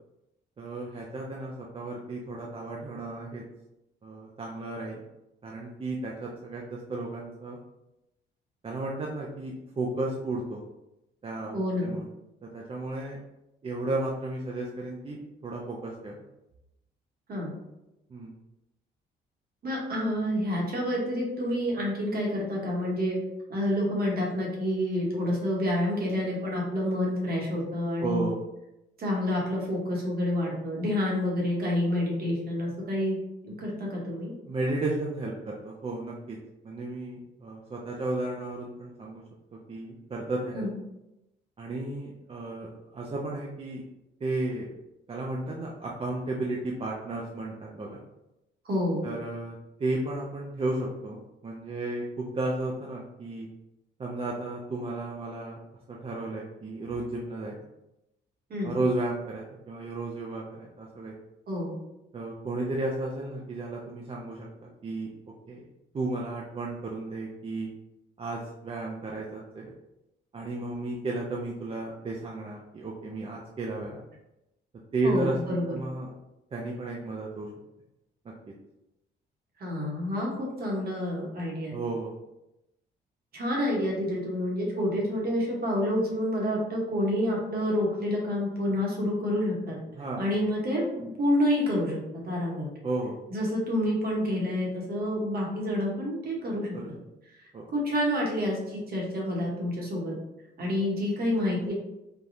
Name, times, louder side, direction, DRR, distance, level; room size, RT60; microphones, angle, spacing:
voice 1, 0.6-3.4 4.0-5.0 5.4-7.6 8.6-10.6 11.2-11.6 11.8-12.1 12.4-13.2 13.6-16.2 18.1-18.3 28.0-28.4 34.5-36.4 36.6-39.2 39.5-40.7 41.6-43.8 44.2-44.7 45.1-48.0 49.0-53.5 54.0-55.6 55.9-57.6 58.6-61.1 62.1-65.1 65.5-65.7 65.9-67.7 68.2-69.7 70.3-74.0 74.9-76.1 76.5-77.5 78.3-78.4 81.7-82.1 90.0-90.3 92.8-93.2 96.7-96.9 97.5-97.7, right 2 dB, 30° right, -2 dB, 0.4 m, -33 dB
voice 2, 11.5-11.9 17.3-17.5 19.6-23.2 23.5-28.3 29.0-33.2 33.4-34.3 40.5-40.7 48.6-49.1 58.5-58.7 61.5-61.7 75.0-75.8 79.6-81.8 83.3-89.8 90.2-92.7 93.3-97.0 97.7-100.1 100.6-101.7, left 1 dB, 50° right, -3 dB, 1.1 m, -28 dB
3.4 x 2.2 x 2.6 m, 0.93 s
cardioid pair, 90°, 20 cm